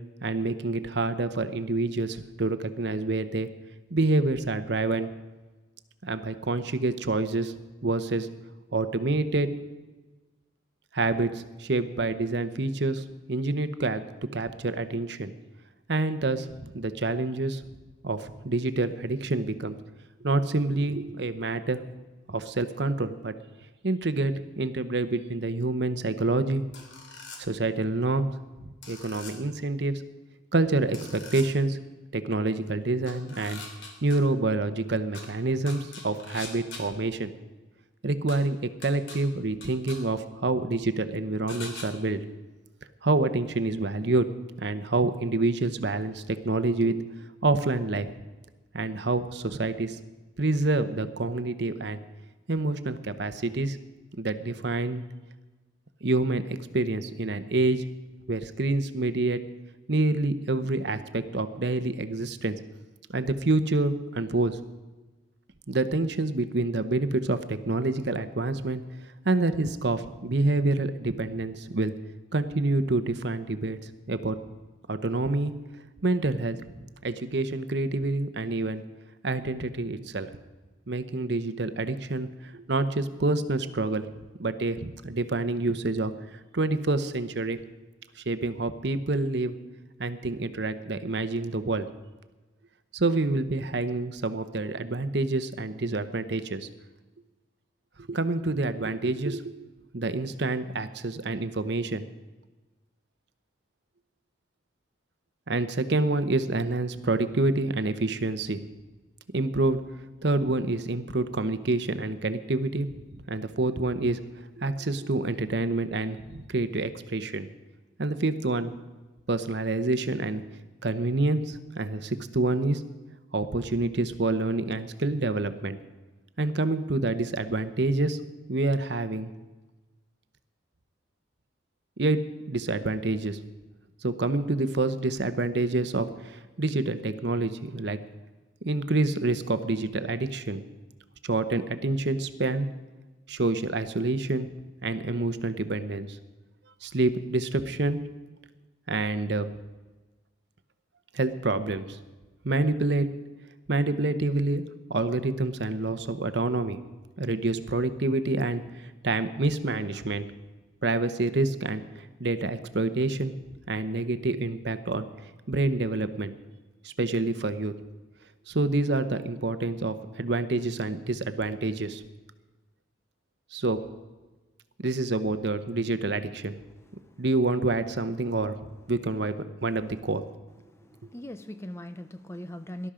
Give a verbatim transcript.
and making it harder for individuals to recognize where their behaviors are driven uh, by conscious choices versus automated habits shaped by design features engineered ca- to capture attention. And thus the challenges of digital addiction becomes not simply a matter of self-control but intricate interplay between the human psychology, societal norms, economic incentives, cultural expectations, technological design, and neurobiological mechanisms of habit formation, requiring a collective rethinking of how digital environments are built, how attention is valued, and how individuals balance technology with offline life, and how societies preserve the cognitive and emotional capacities that define human experience in an age where screens mediate nearly every aspect of daily existence. As the future unfolds, the tensions between the benefits of technological advancement and the risk of behavioral dependence will continue to define debates about autonomy, mental health, education, creativity, and even identity itself, making digital addiction not just personal struggle but a defining usage of twenty-first century, shaping how people live and think, interact, the imagine the world. So we will be having some of the advantages and disadvantages. Coming to the advantages, the instant access and information. And second one is enhanced productivity and efficiency. Improved third one is improved communication and connectivity. And the fourth one is access to entertainment and creative expression. And the fifth one, personalization and convenience. And the sixth one is opportunities for learning and skill development. And coming to the disadvantages, we are having eight disadvantages. So coming to the first disadvantages of digital technology, like increased risk of digital addiction, shortened attention span, social isolation, and emotional dependence, sleep disruption, and uh, health problems, manipulate, manipulatively algorithms and loss of autonomy, reduced productivity and time mismanagement, privacy risk and data exploitation, and negative impact on brain development, especially for youth. So these are the importance of advantages and disadvantages. So this is about the digital addiction. Do you want to add something or we can wipe wind up the call? Yes, we can wind up the call. You have done it.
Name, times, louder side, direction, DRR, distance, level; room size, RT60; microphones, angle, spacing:
voice 1, 0.2-3.5 3.9-5.1 6.0-7.5 7.8-8.3 8.7-9.5 10.9-14.0 14.3-15.3 15.9-17.6 18.0-19.7 20.2-21.8 22.3-23.3 23.8-26.6 27.4-28.3 28.9-30.0 30.5-31.8 32.1-33.6 34.0-37.3 38.0-42.2 43.0-44.3 44.6-47.0 47.4-48.1 48.7-50.0 50.4-52.0 52.5-53.8 54.2-55.0 56.0-57.8 58.3-59.4 59.9-62.6 63.1-64.6 65.7-68.8 69.2-71.9 72.3-73.8 74.1-74.4 74.9-75.5 76.0-76.6 77.0-78.8 79.2-80.3 80.9-82.3 82.5-84.0 84.4-86.1 86.5-87.6 88.3-89.6 90.0-91.9 92.9-96.7 98.1-99.6 99.9-102.1 105.5-108.6 109.3-109.8 110.2-112.9 113.3-114.2 114.6-117.5 118.0-118.7 119.3-120.4 120.8-122.8 123.3-125.8 126.4-128.2 128.5-129.3 132.0-132.2 132.5-133.4 134.0-138.0 138.6-140.6 141.2-142.7 143.3-144.5 144.8-146.2 146.8-148.0 148.9-149.5 151.1-152.0 152.4-153.1 153.7-156.8 157.2-160.3 160.8-163.3 163.7-165.1 165.5-166.3 166.8-167.7 168.5-172.0 173.5-173.8 174.8-176.5 177.2-178.5 178.9-179.4 179.6-180.2, right 2 dB, 60° right, 11 dB, 0.9 m, -27 dB
sound 1, 26.7-27.4 28.8-29.3 30.9-31.4 33.1-34.2 35.1-35.2 35.7-36.8 38.3-38.4 38.8-39.2 39.6-40.0 41.5-41.9, left 4 dB, 75° left, 3.2 m, -41 dB
voice 2, 180.9-182.9, left 1 dB, 15° left, 10 dB, 0.5 m, -39 dB
18.5 x 12.5 x 5.0 m, 1.2 s
head